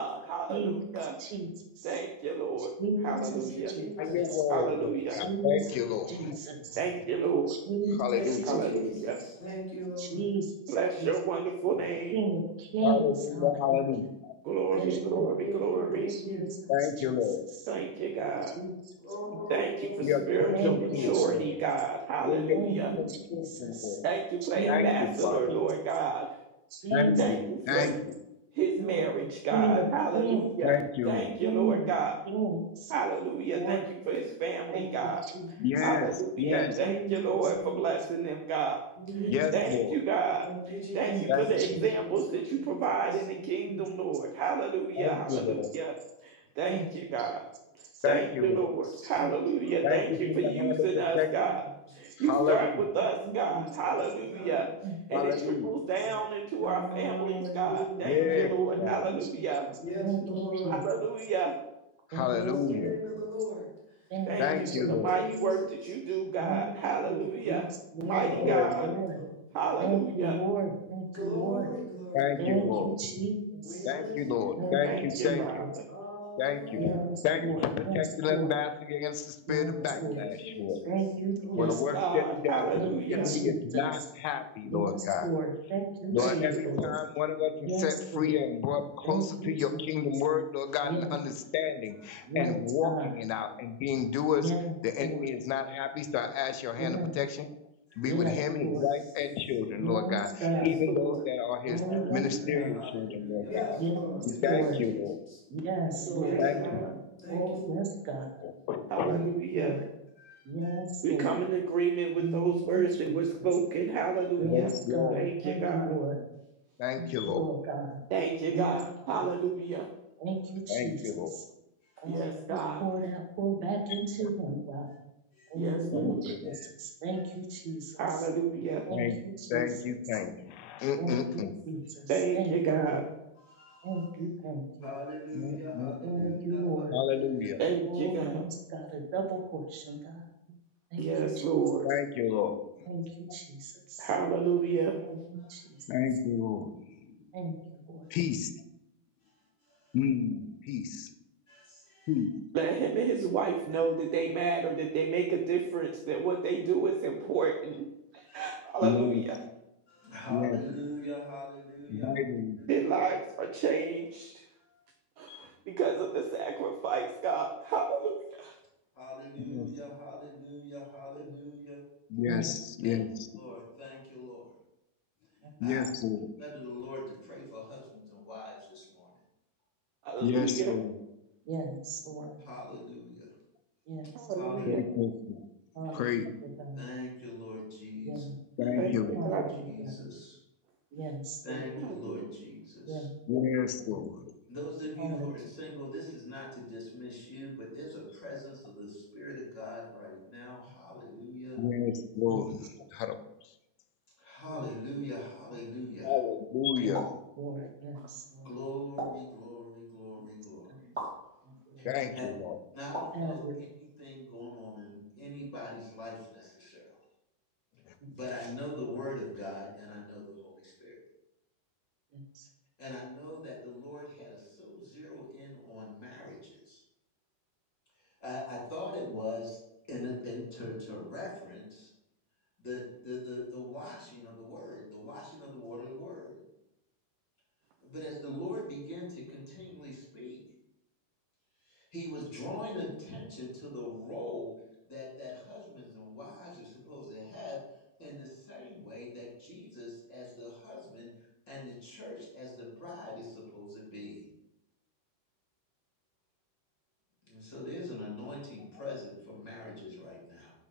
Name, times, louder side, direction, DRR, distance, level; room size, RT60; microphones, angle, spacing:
voice 1, 0.0-1.1 1.8-2.7 3.0-3.7 4.5-5.2 6.8-7.6 8.5-9.2 10.7-12.2 14.5-16.1 17.7-18.5 19.5-22.9 24.0-26.3 27.2-27.9 28.5-30.8 31.1-32.1 32.9-33.8 34.1-35.2 35.8-38.8 39.5-40.5 40.9-45.9 46.2-47.4 48.1-51.6 51.9-54.7 55.1-59.7 60.7-61.6 64.3-67.7 68.0-68.9 69.6-70.4 74.8-75.9 81.6-83.4 86.2-86.9 100.5-101.2 106.0-106.9 108.9-109.8 111.0-114.7 115.1-115.9 118.1-119.9 122.1-122.9 125.6-126.2 128.0-128.9 132.1-133.0 137.6-138.4 141.0-141.9 144.0-145.0 145.3-145.4 152.5-157.9 158.1-159.4 162.7-164.4 165.2-168.5 180.1-180.7 184.2-184.8 188.8-189.0 189.3-189.6 191.8-192.4, right 6 dB, 85° right, 5 dB, 1.9 m, -31 dB
voice 2, 2.6-3.4 3.8-4.2 5.1-5.6 6.1-6.8 7.5-8.0 8.5-8.6 10.0-11.1 12.1-13.6 14.8-15.3 16.1-16.4 17.0-17.2 18.5-18.8 20.5-20.8 21.1-21.2 22.5-24.0 24.5-24.9 25.5-25.6 26.7-27.2 27.7-27.8 28.8-29.0 29.5-29.9 30.1-30.4 31.4-31.9 32.3-32.9 33.5-33.8 34.7-35.5 36.8-37.1 39.1-39.4 41.0-41.2 41.6-41.9 43.0-43.8 45.3-45.4 46.7-46.8 49.2-49.3 53.0-53.7 54.8-55.0 55.3-55.4 58.7-59.5 60.0-61.0 62.1-62.6 62.8-62.9 64.1-65.0 66.4-66.6 67.1-67.7 67.9-68.5 68.8-69.2 69.8-71.7 72.4-73.9 74.6-75.7 76.7-78.5 79.5-80.2 80.8-82.0 82.7-83.9 84.6-86.8 87.6-88.2 89.0-89.2 90.8-91.2 92.2-93.1 94.4-95.2 96.8-97.2 98.0-98.8 99.7-100.7 101.7-102.7 103.7-104.8 105.5-106.4 107.3-108.4 109.0-109.3 109.5-109.8 110.4-111.4 112.2-113.2 114.4-114.7 114.9-116.2 117.0-118.0 118.5-118.8 120.2-121.4 122.0-124.9 125.5-126.5 126.8-128.0 128.9-129.1 129.4-129.7 131.0-133.0 133.8-134.6 136.0-137.0 137.8-140.3 140.9-141.1 141.4-141.5 142.9-144.1 145.0-145.2 145.5-145.6 147.3-147.6 147.9-148.0 171.2-171.3 172.2-172.5 175.4-175.5 181.4-182.4 183.9-184.1 185.7-186.8 188.0-188.4 189.1-189.9 190.9-191.6 192.9-193.5 193.9-194.0 195.0-195.3 202.3-202.4 204.5-204.6 206.8-207.0 207.4-208.5 210.7-210.8 211.4-212.2 213.1-213.5 222.1-222.5, right 3 dB, 65° right, 1 dB, 1.7 m, -34 dB
voice 3, 3.3-4.2 5.7-5.8 8.1-10.2 14.7-16.7 19.0-21.3 37.3-37.8 39.0-39.4 40.4-42.8 43.1-43.2 46.7-46.8 48.8-49.2 49.6-49.9 51.3-51.5 53.8-54.6 55.8-56.1 56.6-59.2 59.8-60.8 62.3-63.7 64.6-65.9 66.5-67.5 68.1-69.3 69.6-69.8 71.1-72.9 73.6-74.8 75.9-77.1 79.8-80.8 81.4-82.7 86.0-86.5 98.5-98.7 103.4-105.0 106.2-107.4 122.1-122.2, equal, 15° left, -9 dB, 2.0 m, -38 dB
voice 4, 4.0-6.4 8.0-8.5 12.8-14.3 16.7-17.5 20.0-21.6 22.2-24.1 24.7-25.5 26.9-28.1 30.6-31.4 35.6-36.1 36.4-36.8 39.3-40.0 41.3-41.5 45.0-45.7 48.0-48.7 49.8-51.3 52.3-52.8 55.1-55.7 58.0-59.1 62.1-62.9 64.4-65.2 68.4-68.8 72.1-73.0 73.9-75.8 76.4-76.9 77.2-80.8 81.6-85.3 86.1-89.4 90.0-94.5 94.8-97.5 98.0-100.3 100.6-101.8 102.1-103.8 104.2-105.2 106.4-106.8 108.4-109.3 114.4-115.3 116.8-117.4 120.7-121.4 123.9-124.3 125.9-126.6 128.9-129.2 129.5-131.5 135.4-135.9 136.2-136.3 136.9-137.6 141.8-142.7 145.9-147.2 148.1-148.5 149.9-151.1 152.1-152.4 158.8-159.2 160.3-160.6 161.9-162.6 165.3-165.5 169.5-169.7 172.1-173.1 175.6-176.3 180.2-181.0 184.7-185.4 185.8-186.3 188.6-189.2 193.3-194.3 201.6-203.2 206.0-207.1 211.9-212.6, left 9 dB, 85° left, 10 dB, 2.4 m, -31 dB
voice 5, 101.8-104.1 110.2-110.8 121.8-122.0 124.9-125.0 125.3-125.5 126.4-126.6 127.1-127.2 133.4-134.1 134.8-136.6 137.1-137.6 145.4-145.8 149.2-149.3 149.6-150.0 151.5-152.1 153.4-153.6 158.3-158.5 159.9-162.2 162.6-163.1 164.6-164.8 168.9-171.8 172.8-173.0 173.4-174.4 175.6-175.8 176.4-179.1 180.7-180.9 182.4-183.3 184.3-184.8 186.7-188.3 188.6-188.7 189.5-190.4 191.4-193.1 194.5-201.6 204.2-206.2 208.4-210.7 211.8-211.9 212.1-212.3 212.7-216.9 218.1-221.0 222.8-226.8 228.0-229.6 229.9-231.9 232.6-236.4 237.8-240.4 241.6-244.5 244.9-247.6 248.0-254.2 257.2-260.5, left 1 dB, 30° left, -4 dB, 2.8 m, -42 dB
sound 1, 206.9-207.2 209.0-209.3 210.9-211.2 212.9-213.2, right 1 dB, 25° right, 0.6 m, -37 dB
6.2 x 6.1 x 5.1 m, 0.86 s
omnidirectional pair, 4.5 m